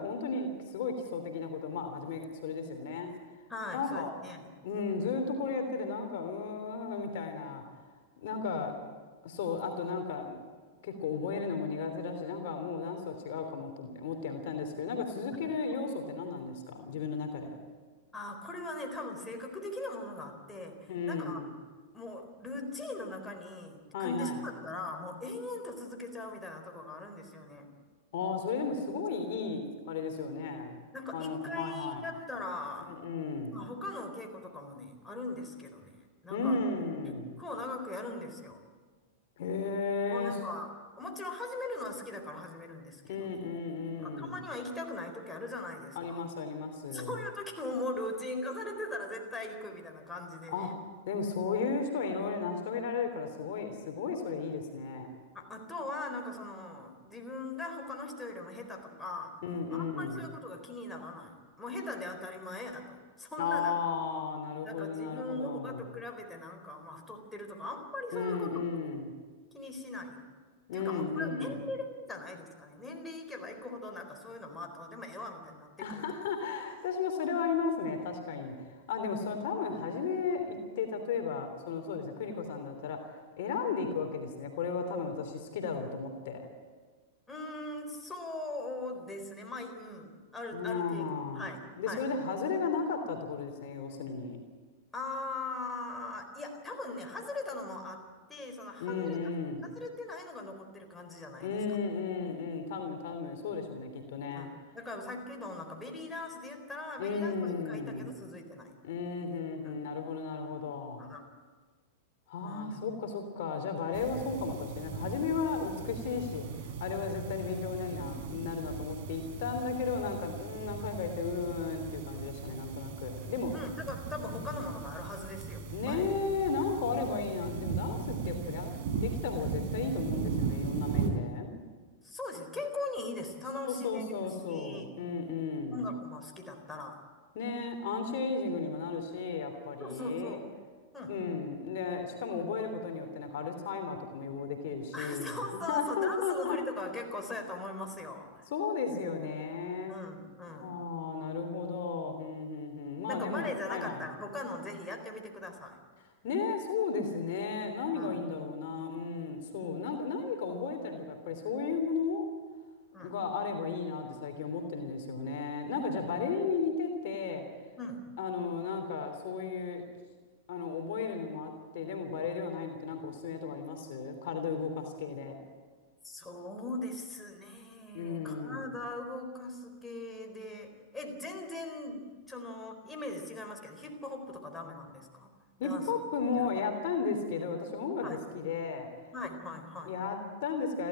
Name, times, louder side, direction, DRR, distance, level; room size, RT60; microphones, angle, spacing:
voice 1, 0.0-3.1 3.7-4.1 4.6-7.6 8.2-8.7 9.2-10.4 10.8-17.5 20.9-21.5 23.9-24.4 28.1-30.8 31.1-32.0 32.9-33.5 36.3-37.3 39.4-40.3 43.1-44.3 45.9-47.2 50.5-50.7 51.1-55.1 59.4-60.2 63.4-65.8 68.1-69.0 70.7-71.6 75.8-86.4 90.5-91.5 91.8-94.4 98.8-99.6 101.4-104.5 107.0-108.1 108.8-111.0 112.3-123.5 124.3-124.6 125.7-131.5 133.6-135.8 137.3-140.4 141.1-146.6 148.5-149.9 150.6-154.0 156.2-162.3 163.0-167.5 168.2-169.8 170.5-175.4 177.9-178.6 185.6-188.9 189.8-190.9, left 5 dB, 55° left, 5 dB, 3.2 m, -34 dB
voice 2, 3.5-4.5 15.3-15.4 18.1-21.4 21.9-27.7 30.9-32.9 33.5-36.0 36.2-36.7 37.1-38.6 40.1-40.7 41.0-43.4 44.0-46.3 46.9-50.8 55.3-59.4 59.7-61.3 61.6-63.7 64.6-68.7 69.5-70.3 70.7-76.0 87.3-91.6 91.9-92.1 94.9-99.2 99.6-101.6 104.3-108.7 109.6-109.9 111.0-111.2 112.4-112.9 123.5-126.1 126.9-127.1 132.0-135.0 135.7-137.0 139.8-140.5 140.9-141.2 144.9-148.5 149.9-150.7 153.1-155.8 157.9-158.2 162.9-163.1 167.8-168.1 176.0-185.3 185.6-185.9 186.3-186.5 188.0-188.2 189.1-189.9, left 2 dB, 10° left, 2 dB, 4.0 m, -40 dB
sound 1, 113.9-131.1, right 6 dB, 50° right, 3.9 m, -38 dB
30.0 x 12.5 x 8.9 m, 1.4 s
figure-of-eight pair, 95°, 0 cm